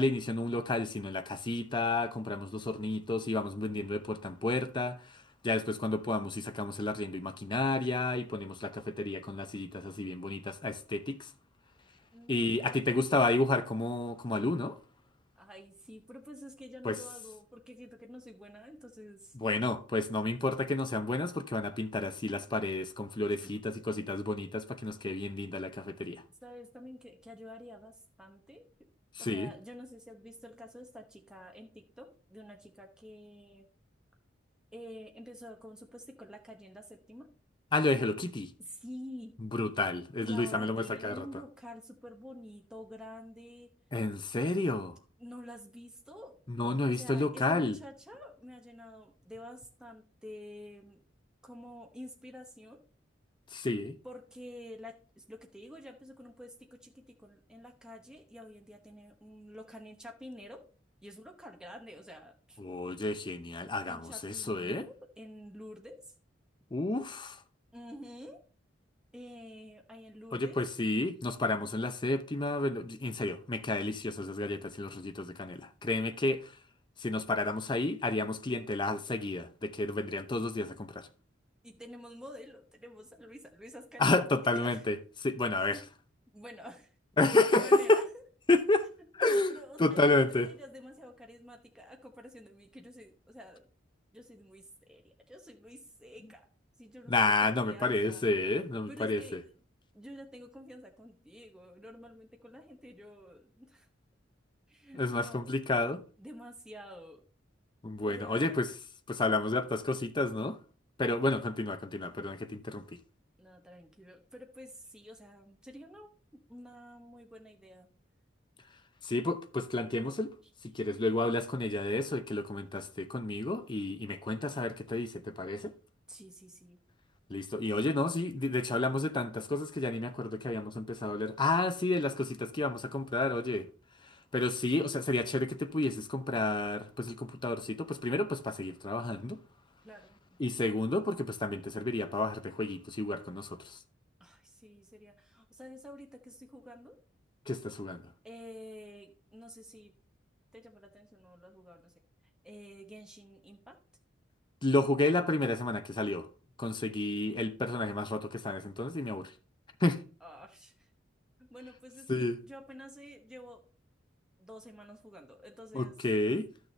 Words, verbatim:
al inicio en un local, sino en la casita, compramos los hornitos y vamos vendiendo de puerta en puerta. Ya después cuando podamos y sacamos el arriendo y maquinaria y ponemos la cafetería con las sillitas así bien bonitas, aesthetics. Y a ti te gustaba dibujar como, como Alu, ¿no? Ay, sí, pero pues es que ya no lo Pues hago porque siento que no soy buena, entonces... bueno, pues no me importa que no sean buenas porque van a pintar así las paredes con florecitas y cositas bonitas para que nos quede bien linda la cafetería. ¿Sabes también que, que ayudaría bastante? O Sí, sea, yo no sé si has visto el caso de esta chica en TikTok, de una chica que eh, empezó con su puestico en la calle en la séptima. ah, lo de Hello Kitty. Sí, Brutal. Es, Luisa me claro, lo muestra y cada era un rato. local súper bonito, grande. ¿En serio? ¿No lo has visto? No, no he O visto el sea, esa local. muchacha me ha llenado de bastante como inspiración, Sí. porque la- lo que te digo, ya empezó con un puestico chiquitico en en la calle y hoy en día tiene un local en Chapinero y es un local grande, o sea, Oye, genial. en Hagamos eso, Chapinero, ¿eh? en Lourdes. Uf. Ujú. Eh, ahí en Oye, pues Lourdes. sí, nos paramos en la séptima. Bueno, en serio, me quedan deliciosas esas galletas y los rollitos de canela. Créeme que si nos paráramos ahí, haríamos clientela seguida, de que vendrían todos los días a comprar. Y tenemos modelo, tenemos a Luisa, Luisa es Ah, caliente. totalmente. Sí, bueno, a ver. Bueno, de igual manera. No, o sea, es que Totalmente. ella es demasiado carismática a comparación de mí, que yo soy, o sea, yo soy muy seria, yo soy muy seca. Si yo no tengo Nah, no me confianza. parece, ¿eh? No me Pero es parece. que yo ya tengo confianza contigo. Normalmente con la gente yo, Es más no, complicado. demasiado. O Bueno, oye, sea, pues, pues hablamos de hartas cositas, ¿no? Pero bueno, continúa, continúa, perdón que te interrumpí. no, tranquilo. Pero pues sí, o sea, sería una, una muy buena idea. Sí, pu- pues planteémoselo. Si quieres, luego hablas con ella de eso, de que lo comentaste conmigo y, y me cuentas a ver qué te dice, ¿te parece? Sí, sí, sí. Listo. Y oye, no, sí, de, de hecho hablamos de tantas cosas que ya ni me acuerdo que habíamos empezado a hablar. Ah, sí, de las cositas que íbamos a comprar, oye. Pero sí, o sea, sería chévere que te pudieses comprar, pues, el computadorcito, pues primero, pues, para seguir trabajando. Claro. Y segundo, porque pues también te serviría para bajarte jueguitos y jugar con nosotros. Ay, sí, sería. ¿Sabes ahorita que estoy jugando? ¿Qué estás jugando? Eh, no sé si te llama la atención o lo has jugado, no sé. Eh, Genshin Impact. Lo jugué la primera semana que salió. Conseguí el personaje más roto que estaba en ese entonces y me aburrí. Ay. Bueno, pues es que Sí. yo apenas eh, llevo dos semanas jugando. Ok. Entonces,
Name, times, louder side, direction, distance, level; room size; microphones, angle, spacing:
voice 1, 0.0-5.1 5.4-11.3 12.3-14.8 16.8-17.0 19.4-26.2 29.2-29.5 37.7-38.5 39.5-41.2 43.9-45.0 46.5-47.8 53.5-53.9 62.6-64.8 66.7-67.4 70.3-76.5 77.0-81.1 84.0-85.8 87.2-88.0 88.5-88.9 89.2-90.5 97.1-99.4 105.0-106.0 107.8-108.7 109.1-110.6 111.0-112.8 119.0-120.3 120.6-125.7 127.3-133.7 134.3-139.4 140.4-143.8 147.5-148.0 154.6-156.3 156.6-159.3 159.8-160.0 162.1-162.4 165.7-166.5, left 2 dB, 25° left, 0.6 m, -31 dB
voice 2, 12.1-13.2 15.4-19.4 23.4-23.5 26.4-28.7 29.2-33.7 34.7-37.3 38.6-39.4 40.2-43.7 45.2-51.0 51.4-52.8 54.0-60.6 61.0-62.6 63.9-66.1 67.7-68.4 69.1-70.6 81.6-84.8 85.6-85.8 86.3-86.9 87.4-88.0 89.2-93.6 94.1-96.4 96.8-98.2 98.9-99.5 99.9-103.9 104.7-105.5 106.2-107.2 108.1-108.6 113.4-117.9 126.1-126.8 139.8-140.4 144.2-147.0 148.2-149.9 150.5-151.9 152.4-153.7 160.2-160.9 161.4-163.6 164.4-165.9, equal, 5° right, 1.0 m, -49 dB
12.0 x 6.4 x 3.3 m
head